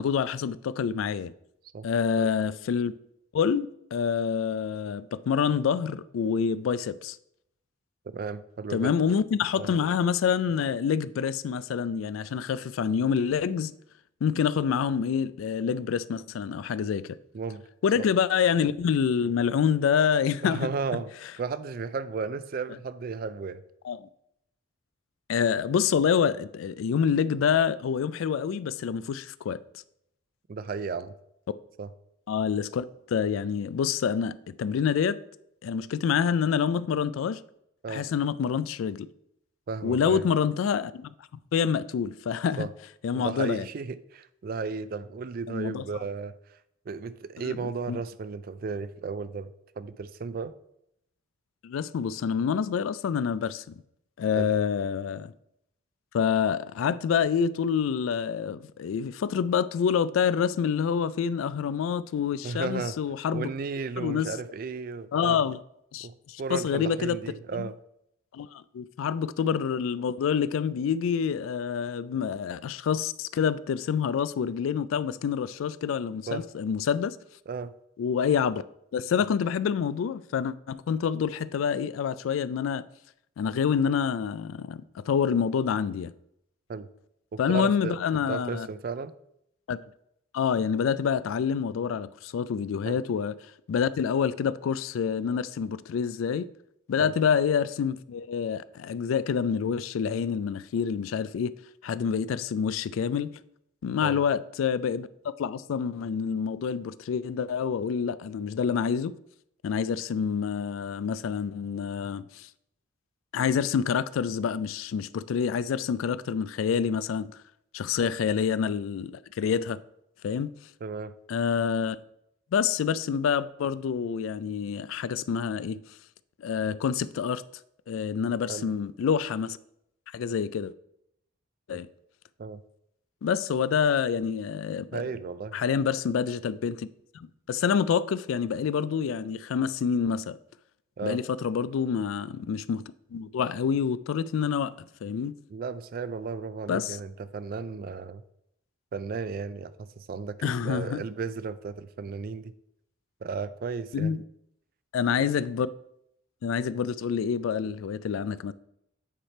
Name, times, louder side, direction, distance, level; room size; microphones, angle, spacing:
voice 1, 0.0-1.3 1.8-2.9 3.3-7.2 8.7-13.7 14.2-17.2 17.8-20.7 23.8-24.1 25.3-29.6 32.3-35.2 35.6-37.4 37.9-39.1 39.8-41.1 41.5-42.7 43.0-43.6 45.5-45.8 47.4-47.6 47.9-48.0 51.6-53.8 54.2-55.3 56.1-63.5 64.0-64.3 65.1-65.6 65.9-67.2 67.5-67.7 68.3-77.2 78.0-78.6 78.9-82.8 83.4-86.1 87.4-88.7 89.7-89.8 90.3-93.3 93.7-96.5 96.9-101.5 101.8-103.3 103.8-109.1 109.6-112.5 113.3-117.3 117.7-119.8 120.2-120.5 121.3-122.0 122.5-125.8 126.4-127.4 127.9-129.6 130.1-130.7 131.7-131.9 133.2-135.0 135.5-136.9 137.1-140.4 141.0-142.8 143.1-145.3 146.7-147.0 150.4-151.0 153.9-154.2 154.9-155.7 156.4-158.5, left 7 dB, 85° left, 0.3 m, -27 dB
voice 2, 8.1-8.9 9.5-9.7 17.3-17.6 18.0-18.1 20.4-21.1 21.4-23.6 30.5-31.1 31.8-31.9 37.8-38.1 39.7-40.2 42.6-42.7 43.1-46.4 46.9-50.5 54.3-54.5 62.4-63.0 63.3-65.4 66.0-67.7 76.3-76.5 77.5-77.7 86.7-86.9 87.3-88.0 88.3-89.1 92.9-93.0 97.0-97.1 104.0-104.2 118.0-118.1 120.8-121.1 128.5-128.7 131.7-131.8 132.4-132.6 134.9-135.6 141.0-141.2 145.5-148.2 148.9-152.5 153.2-154.1, right 5 dB, 45° right, 0.3 m, -34 dB
8.8 x 3.3 x 4.3 m
head